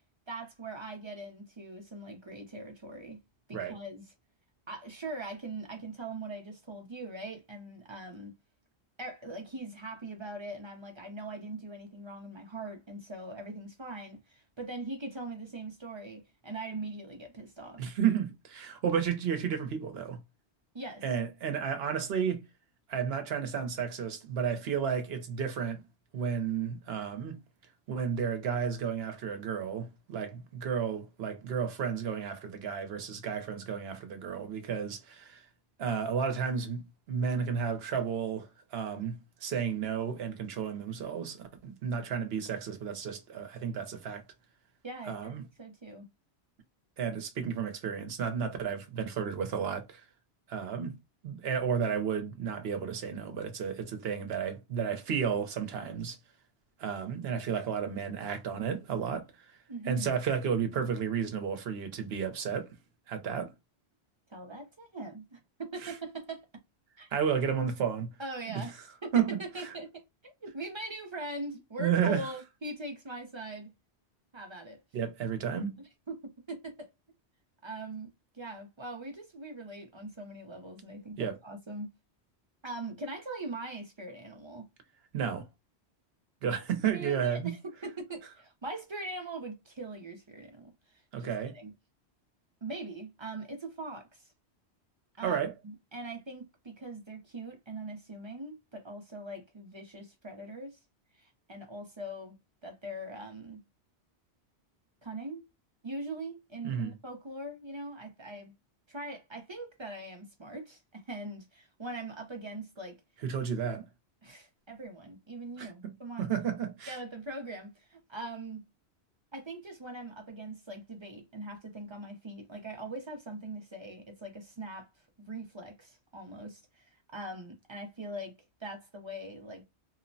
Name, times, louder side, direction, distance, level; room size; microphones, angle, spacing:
voice 1, 0.3-3.2 3.5-4.0 4.7-8.3 9.0-17.8 18.8-18.9 20.7-21.0 44.8-46.1 59.7-60.1 64.3-66.5 67.0-67.1 68.2-73.7 74.3-74.8 76.1-76.9 77.6-78.1 78.3-81.9 82.6-84.7 86.9-91.7 92.6-94.3 95.2-100.8 101.2-102.4 102.6-103.6 105.0-105.5 105.8-108.5 108.9-113.0 114.2-116.3 116.9-118.6 119.3-124.9 125.2-128.3 128.6-129.6, right 2 dB, 40° right, 0.4 m, -41 dB
voice 2, 17.8-20.2 21.0-22.4 22.9-25.8 26.1-27.4 27.9-35.4 35.8-44.2 45.1-45.4 47.0-50.0 50.5-50.9 51.2-56.2 56.8-59.3 59.9-62.8 63.1-63.5 65.8-66.0 67.1-68.1 68.5-68.6 69.1-69.7 71.8-72.3 74.9-75.8 81.2-81.4 85.1-85.5 86.4-87.5 91.1-91.6 95.2-95.5 106.6-106.9 113.2-113.9 115.6-115.9 116.2-117.0, right 7 dB, 70° right, 0.9 m, -32 dB
2.9 x 2.0 x 2.5 m
omnidirectional pair, 1.1 m